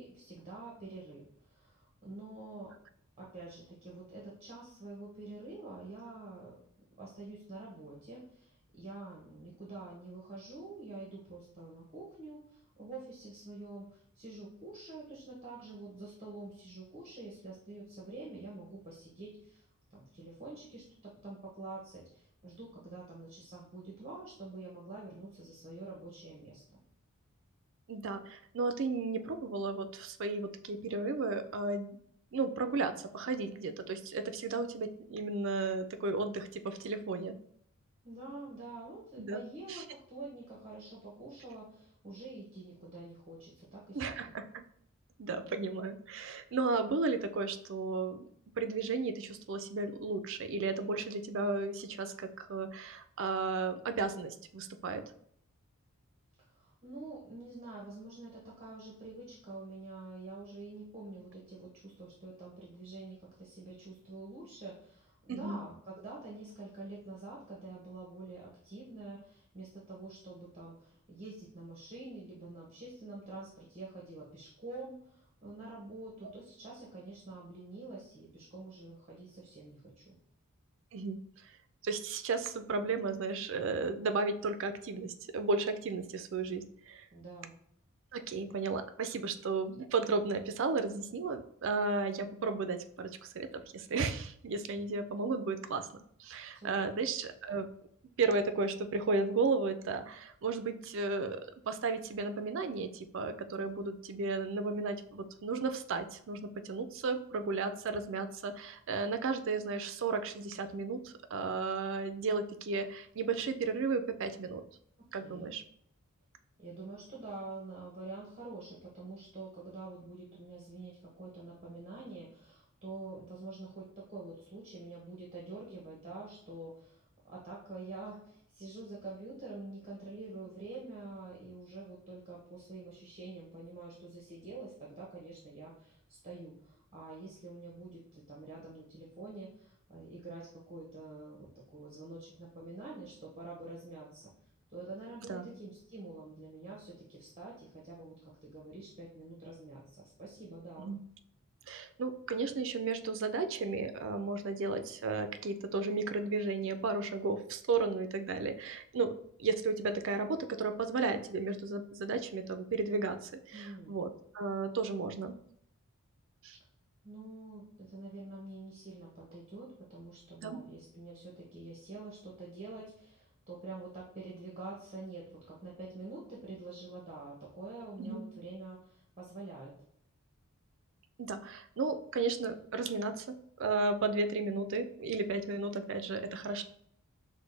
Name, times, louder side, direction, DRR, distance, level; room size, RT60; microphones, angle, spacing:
voice 1, 0.0-2.7 3.2-6.6 7.0-19.6 19.9-26.6 38.0-44.3 56.4-80.2 87.1-87.5 96.5-96.8 115.0-115.5 116.6-144.3 144.7-148.1 148.4-150.9 163.5-164.0 167.0-179.7, right 2 dB, 30° right, -4 dB, 1.0 m, -47 dB
voice 2, 27.9-32.0 32.3-37.4 39.2-39.4 39.7-39.8 43.9-44.6 45.2-48.2 48.6-55.0 65.3-65.6 76.2-76.3 80.9-81.2 81.8-87.1 88.1-95.9 96.2-97.7 98.2-101.4 101.7-114.6 115.1-115.6 145.3-145.5 150.8-151.0 151.7-159.1 159.4-164.1 164.3-165.4 166.4-166.5 170.4-170.6 178.0-178.2 181.2-186.6, right 4 dB, 60° right, 9 dB, 0.4 m, -34 dB
6.0 x 2.1 x 3.3 m, 0.66 s
head